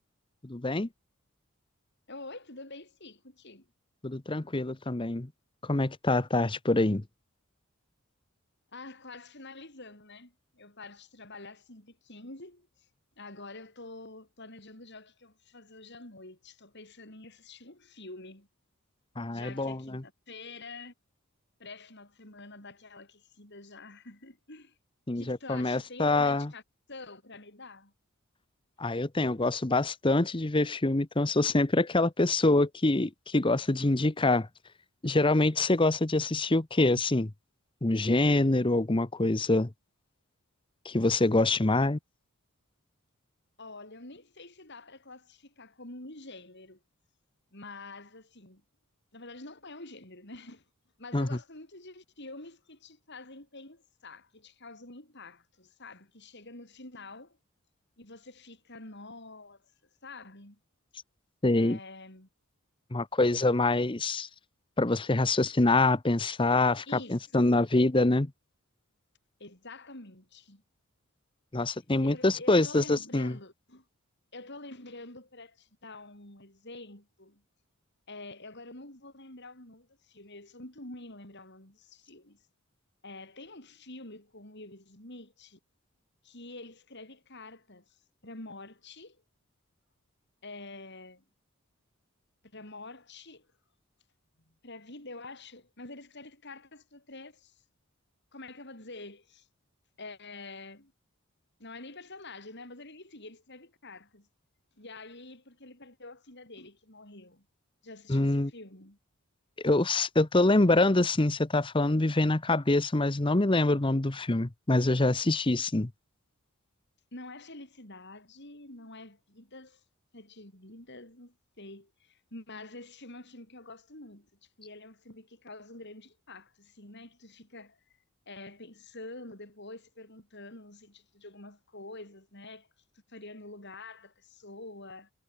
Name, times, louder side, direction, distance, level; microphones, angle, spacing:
voice 1, 0.4-0.9 4.0-5.3 5.6-7.0 19.2-20.0 25.1-26.5 28.8-34.5 35.0-37.3 37.8-39.7 40.9-42.0 51.1-51.3 61.4-61.8 62.9-64.3 64.8-68.3 71.5-73.3 108.1-108.5 109.6-115.9, left 2 dB, 20° left, 0.8 m, -25 dB
voice 2, 2.1-3.7 8.7-12.9 13.2-18.5 19.3-20.9 21.6-24.8 25.1-26.6 26.9-27.9 43.6-46.8 47.5-48.6 49.1-50.6 51.0-57.4 58.0-59.7 60.0-60.6 61.5-62.3 66.9-67.5 69.4-70.6 71.7-73.8 74.3-77.4 78.1-82.4 83.0-85.6 86.2-89.2 90.4-91.2 92.5-93.5 94.6-97.6 98.3-99.5 100.0-100.9 101.6-104.3 104.8-107.4 107.8-109.0 117.1-119.8 120.1-127.8 128.3-132.7 133.1-135.1, left 2 dB, 50° left, 6.7 m, -47 dB
head